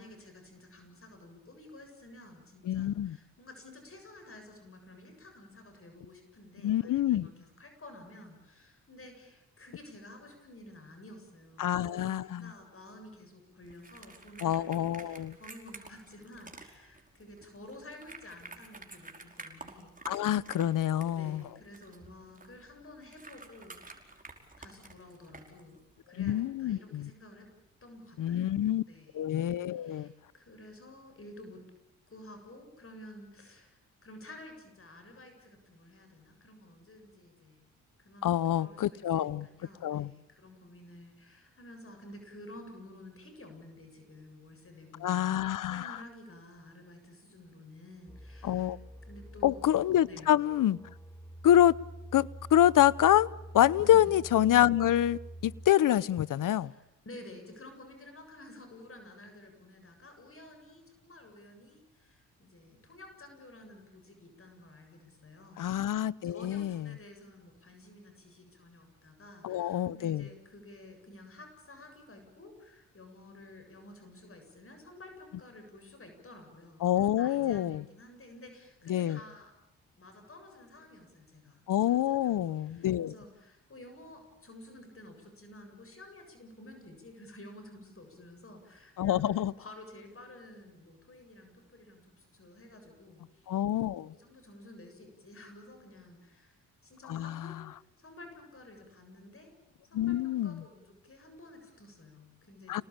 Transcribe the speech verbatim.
만약에 제가 진짜 강사가 너무 꿈이고 했으면 진짜 음. 뭔가 진짜 최선을 다해서 정말 그럼 일 타 강사가 돼보고 싶은데 만약에 음. 이걸 계속 할 거라면 근데 그게 제가 하고 싶은 일은 아니었어요. 그러다 아. 보니까 마음이 계속 걸려서 어 돈을 어. 버는 건 좋았지만 그게 저로 살고 있지 않다는 걸 좀 느끼기 때문에 아 네 그러네요. 그래서 '음악을 한번 해 보고 다시 돌아오더라도 그래야겠다.' 음. 이렇게 생각을 했던 것 같아요. 음 네. 네. 그래서 일도 못 구하고 그러면 그럼 차라리 진짜 아르바이트 같은 걸 해야 되나? 그런 건 언제든지 이제 그만두고 어어. 들어올 수가 그쵸. 있으니깐요. 그쵸. 네 그런 고민을 하면서 근데 그런 돈으로는 턱이 없는데 지금 월세 내고 아. 생활하기가 아르바이트 수준으로는. 어. 근데 어 또 그런데 네. 참 그러 그 그러다가 네. 완전히 전향을 입대를 하신 거잖아요. 네네. 이제 그런 고민들을 막 하면서 우울한 나날들을 보내다가 우연히 정말 우연히 이제 통역장교라는 보직이 있다는 걸 알게 됐어요. 아 전혀 군에 네. 대해서는 뭐 관심이나 지식이 전혀 없다가 어어 근데 네. 이제 그게 그냥 학사 학위가 있고 영어를 영어 점수가 있으면 선발 평가를 볼 수가 있더라고요. 물론 나이 제한이 어. 있긴 한데 근데 그게 네. 다 맞아떨어지는 상황이었어요 제가 지원자가. 어 네. 그래서 뭐 영어 점수는 그때는 없었지만 '뭐 시험이야 지금 보면 되지.' 그래서 영어 점수도 없으면서 그냥 바로 제일 빠른 뭐 토익이랑 토플이랑 접수처 해 어 가지고 '이 어. 정도 점수는 낼 수 있지.' 하고서 그냥 신청하고 아. 선발 평가를 이제 봤는데 선발 평가도 음. 운 좋게 한 번에 붙었어요. 굉장히 아 조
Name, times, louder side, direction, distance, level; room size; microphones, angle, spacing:
voice 1, 0.0-20.4 21.1-24.2 24.6-27.5 27.8-31.6 32.1-37.7 38.0-48.8 49.0-49.6 50.0-50.3 53.8-54.1 56.6-66.0 66.2-79.5 80.0-93.6 93.9-97.6 98.0-99.5 99.8-102.8, left 1 dB, 40° left, 7.6 m, -52 dB
voice 2, 2.7-3.2 6.6-7.3 11.6-12.5 14.4-15.4 20.0-21.4 26.2-27.1 28.2-28.8 29.1-30.1 38.2-39.5 39.8-40.1 45.0-45.9 48.4-48.8 49.4-50.8 51.4-51.8 52.1-53.3 53.5-56.7 65.6-66.9 69.4-70.2 76.8-77.8 78.9-79.2 81.7-83.1 89.0-89.5 93.5-94.1 97.1-97.6 99.9-100.6 102.7-102.8, left 12 dB, 65° left, 0.9 m, -26 dB
sound 1, 13.6-26.0, right 3 dB, 25° right, 5.2 m, -51 dB
sound 2, 48.1-55.7, right 1 dB, 10° left, 1.9 m, -47 dB
28.5 x 19.0 x 8.9 m
supercardioid pair, 55°, 35 cm